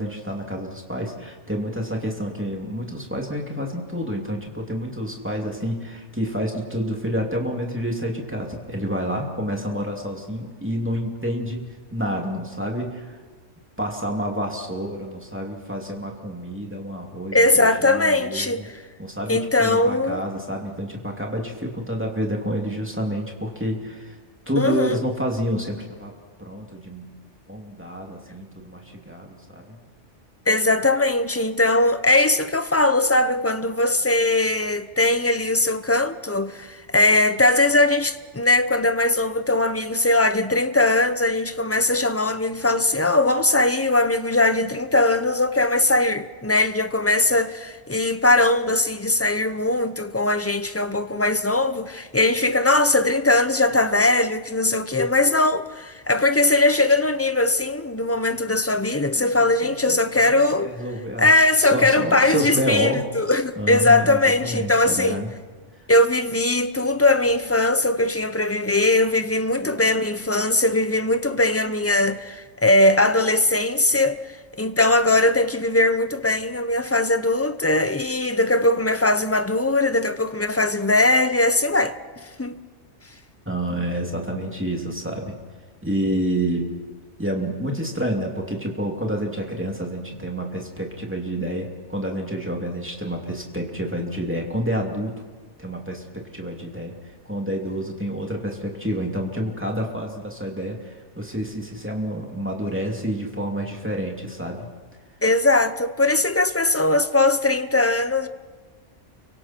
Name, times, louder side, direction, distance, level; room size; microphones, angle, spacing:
voice 1, 0.0-11.6 11.9-13.2 13.8-18.7 19.0-24.2 24.5-26.1 26.4-27.1 27.5-29.8 59.1-61.3 61.6-63.0 63.6-65.3 69.6-69.9 70.3-70.5 83.5-85.4 85.8-86.7 87.2-95.1 95.6-96.9 97.2-104.6, equal, 10° right, 2.8 m, -29 dB
voice 2, 17.3-18.7 19.3-20.2 24.6-25.0 30.5-60.7 61.2-65.2 65.9-82.5 105.2-108.3, left 2 dB, 15° left, 0.5 m, -20 dB
30.0 x 24.0 x 4.5 m
omnidirectional pair, 1.2 m